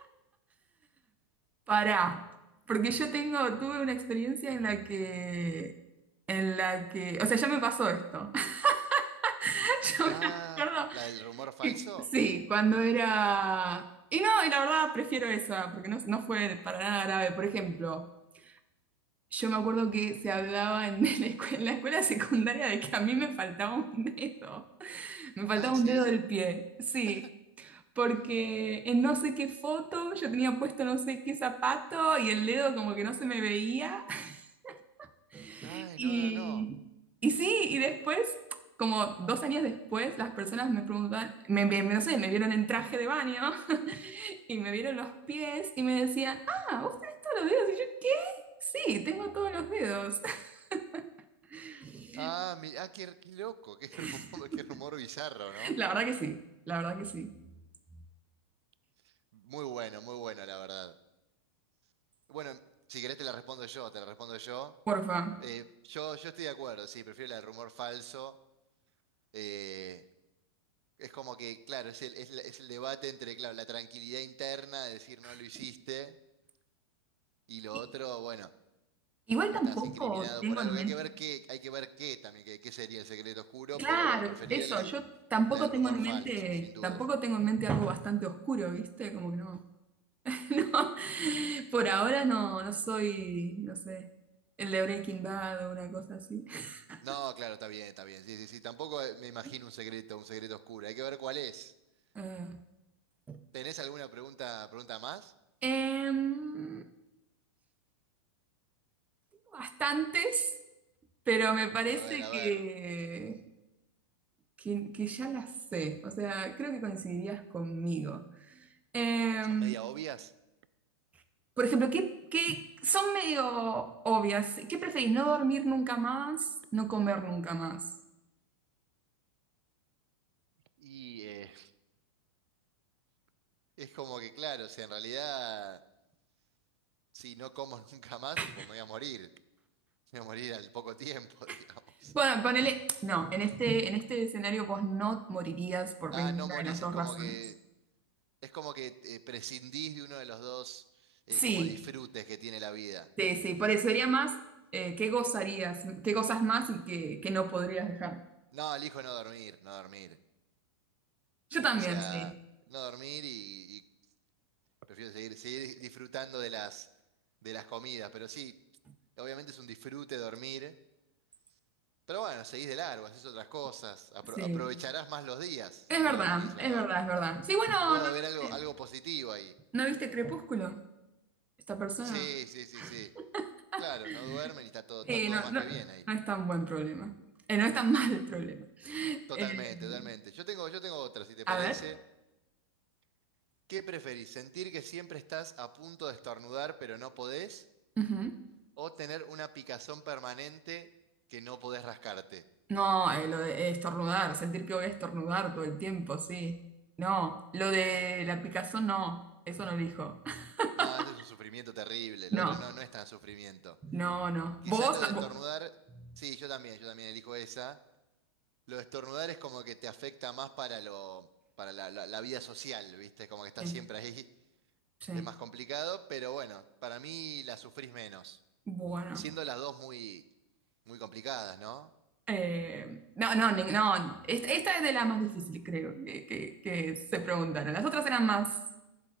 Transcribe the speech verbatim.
Pará, porque yo tengo, tuve una experiencia en la que, en la que, o sea, ya me pasó esto. Yo me Ah, acuerdo la del rumor que, falso. sí, cuando era... Y no, y la verdad prefiero esa, porque no, no fue para nada grave. Por ejemplo, yo me acuerdo que se hablaba en, la escuela, en la escuela secundaria de que a mí me faltaba un dedo. Me Ah, faltaba ¿en un dedo del serio? pie, sí. Porque en no sé qué foto yo tenía puesto no sé qué zapato y el dedo como que no se me veía. Ay, no, no, no. Y, y sí, y después, como dos años después, las personas me preguntaban, me, me- no sé, me vieron en traje de baño y me vieron los pies y me decían, ah, vos tenés todos los dedos. Y yo, ¿qué? Sí, tengo todos los dedos. Ah, mi- ah, qué, qué loco, qué rumor, qué rumor bizarro, ¿no? La verdad que sí, la verdad que sí. Muy bueno, muy bueno, la verdad. Bueno, si querés te la respondo yo, te la respondo yo. Porfa. Eh, yo, yo estoy de acuerdo, sí, prefiero la del rumor falso. Eh, es como que, claro, es el, es la- es el debate entre, claro, la tranquilidad interna de decir no lo hiciste y lo otro, bueno, Igual estás tampoco incriminado por tengo en algo. Hay que ver mente. qué, hay que ver qué también, qué, qué sería el secreto oscuro, pero bueno, Claro, preferiría la eso, yo del, la tampoco del tengo rumor en falso, sin mente, dudas. tampoco tengo en mente algo bastante oscuro, ¿viste? Como que no. No, por ahora no, no soy, no sé, el de Breaking Bad o una cosa así. No, claro, está bien, está bien. Sí, sí, sí. Tampoco eh, me imagino un secreto, un secreto oscuro. Hay que ver cuál es. Eh, ¿Tenés alguna pregunta, pregunta más? em, bastantes, pero me A ver, parece a ver. que, que, que ya las sé. O sea, creo que coincidirías conmigo. ¿Son Em, media obvias? por ejemplo, ¿qué, qué- son medio obvias? ¿Qué preferís? ¿No dormir nunca más? ¿No comer nunca más? Y eh, es como que, claro, o sea, en realidad, si no como nunca más, tipo, me voy a morir. Me voy a morir al poco tiempo, digamos. Bueno, ponele, no, en este, en este escenario vos no morirías por Ah, no ninguna de las morís, es dos como razones. que, es como que eh, prescindís de uno de los dos eh, como Sí, disfrutes que tiene la vida. sí, sí, por eso sería más, eh, ¿qué gozarías? ¿Qué gozas más y qué, qué no podrías dejar? No, elijo no dormir, no dormir. Yo O también, sea, sí. no dormir y, y prefiero seguir, seguir disfrutando de las, de las comidas, pero sí, obviamente es un disfrute dormir, pero bueno, seguís de largo, haces otras cosas, apro- Sí. aprovecharás más los días Es si dormís, verdad, ¿o es no? verdad, es verdad. Sí, bueno, Puede ¿no haber algo, viste, algo positivo ahí. ¿no viste Crepúsculo? Esta persona. Sí, sí, sí, sí. Claro, no duermen y está todo, está Sí, todo no, más no, que bien ahí. no es tan buen problema. Eh, no es tan mal el problema. Totalmente, Eh, totalmente. Yo tengo, yo tengo otra, si te a ver. parece. ¿Qué preferís? ¿Sentir que siempre estás a punto de estornudar pero no podés? Ujú. ¿O tener una picazón permanente que no podés rascarte? No, eh, lo de estornudar, sentir que voy a estornudar todo el tiempo, sí. No, lo de la picazón no, eso no elijo. No, ese es un sufrimiento terrible. El otro no, no No, es tan sufrimiento. no, no. Quizás ¿Vos? lo de Vos- estornudar, sí, yo también, yo también elijo esa. Lo de estornudar es como que te afecta más para lo, para la, la- la vida social, ¿viste? Como que estás siempre Sí, ahí. Es más sí. complicado, pero bueno, para mí la sufrís menos. Bueno. Siendo las dos muy, muy complicadas, ¿no? Eh, no, no, ni- no. Esta, esta es de la más difícil, creo, que, que, que se preguntaron. Las otras eran más.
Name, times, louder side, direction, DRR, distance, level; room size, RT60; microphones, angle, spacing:
voice 1, 1.7-2.2 2.7-5.7 6.3-11.1 11.6-11.8 12.1-13.9 14.1-18.1 18.4-18.5 19.3-27.2 27.6-35.1 35.3-36.8 37.2-38.4 38.8-51.1 51.5-52.3 53.9-54.2 54.5-54.6 55.5-57.4 64.9-65.4 75.5-75.6 77.7-77.8 79.3-81.0 83.8-89.6 90.3-94.1 94.6-97.0 102.2-102.6 103.3-103.4 105.6-106.9 109.5-110.5 111.3-113.4 114.6-118.2 118.9-119.8 121.6-127.9 138.4-138.5 141.5-141.6 142.1-147.4 151.3-151.8 153.2-154.4 154.7-158.2 161.5-162.4 174.4-174.7 175.9-178.1 178.4-178.5 179.7-180.8 181.7-182.3 182.8-184.4 185.1-185.8 186.1-187.2 187.5-190.0 191.5-191.8 198.0-198.4 202.7-206.6 207.0-210.9 212.3-212.6 213.8-215.3 223.6-223.8 225.0-225.3 228.7-229.3 232.3-238.6, right 5 dB, 10° right, 10 dB, 0.4 m, -32 dB
voice 2, 10.0-10.7 10.9-12.1 25.5-26.1 27.1-27.2 35.6-36.7 52.2-55.8 59.3-60.9 62.3-62.6 62.9-64.7 65.4-68.3 69.3-70.0 71.0-76.2 77.5-78.5 79.6-84.9 85.5-87.0 97.0-101.7 103.5-105.3 111.9-112.6 119.4-120.3 130.8-131.7 133.8-135.8 137.1-139.3 140.1-142.1 143.4-143.5 146.1-147.6 148.4-153.1 158.5-160.2 161.8-162.3 162.7-163.8 164.9-166.9 167.4-168.5 169.2-170.7 172.1-176.9 177.9-179.5 182.0-183.1 183.8-186.1 189.3-192.0 193.7-197.7 198.8-200.9 201.3-202.4 210.8-213.8 214.6-215.7 216.2-217.8 218.7-221.3 221.6-224.2 225.1-228.4 229.1-230.2 230.9-231.9, right 12 dB, 75° right, 16 dB, 0.4 m, -41 dB
14.0 x 7.5 x 2.3 m, 0.96 s
hypercardioid pair, 140°, 14 cm